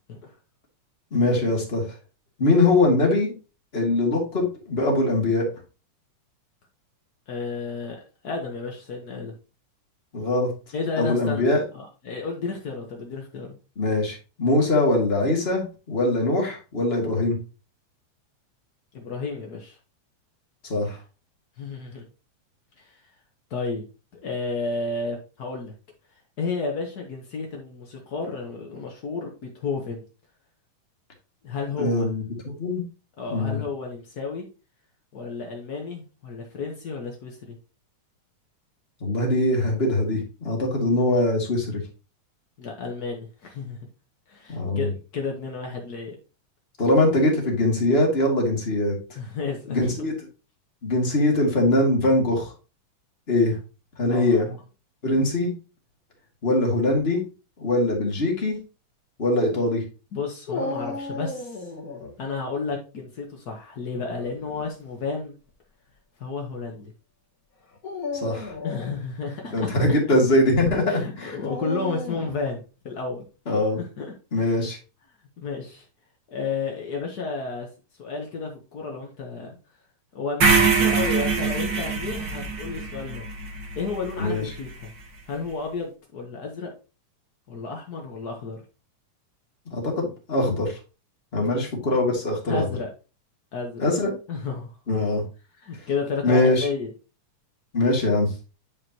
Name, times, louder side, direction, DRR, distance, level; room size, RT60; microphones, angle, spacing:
voice 1, 1.1-1.9 2.4-3.3 3.7-5.4 10.1-10.5 11.0-11.6 13.8-17.4 20.7-21.0 31.8-32.2 32.6-32.8 33.3-33.6 39.0-41.8 44.5-44.9 46.8-49.0 49.7-50.1 50.8-52.5 53.3-53.6 54.0-54.5 55.0-55.5 56.4-57.2 57.6-58.6 59.2-59.8 68.1-68.5 69.5-71.4 73.5-73.8 74.3-74.8 84.2-84.4 89.7-90.8 91.3-92.8 93.8-94.2 94.9-95.2 96.2-96.7 97.7-98.3, left 2 dB, 25° left, 0 dB, 1.7 m, -22 dB
voice 2, 7.3-9.3 10.7-13.6 18.9-19.8 21.6-22.0 22.8-23.0 23.5-23.9 24.1-25.7 26.4-30.0 31.4-32.1 33.2-34.5 35.1-37.6 42.6-43.8 44.3-46.1 49.1-49.9 54.1-54.5 56.5-56.6 60.1-61.7 62.2-65.3 66.2-66.9 68.6-69.7 70.9-73.2 74.0-74.1 75.4-75.9 76.3-77.7 78.0-79.5 80.1-83.2 83.7-84.9 85.3-86.7 87.5-88.6 91.4-91.6 92.4-92.9 93.5-93.8 94.3-94.7 95.6-96.9, left 4 dB, 70° left, 0 dB, 0.9 m, -32 dB
Dog, 60.5-62.1 64.2-64.7 65.5-65.6 67.7-69.0 71.4-72.4, left 2 dB, 40° left, 1.4 m, -33 dB
sound 1, 80.4-84.5, right 5 dB, 50° right, 1.4 m, -23 dB
9.4 x 5.0 x 2.9 m, 0.32 s
omnidirectional pair, 3.7 m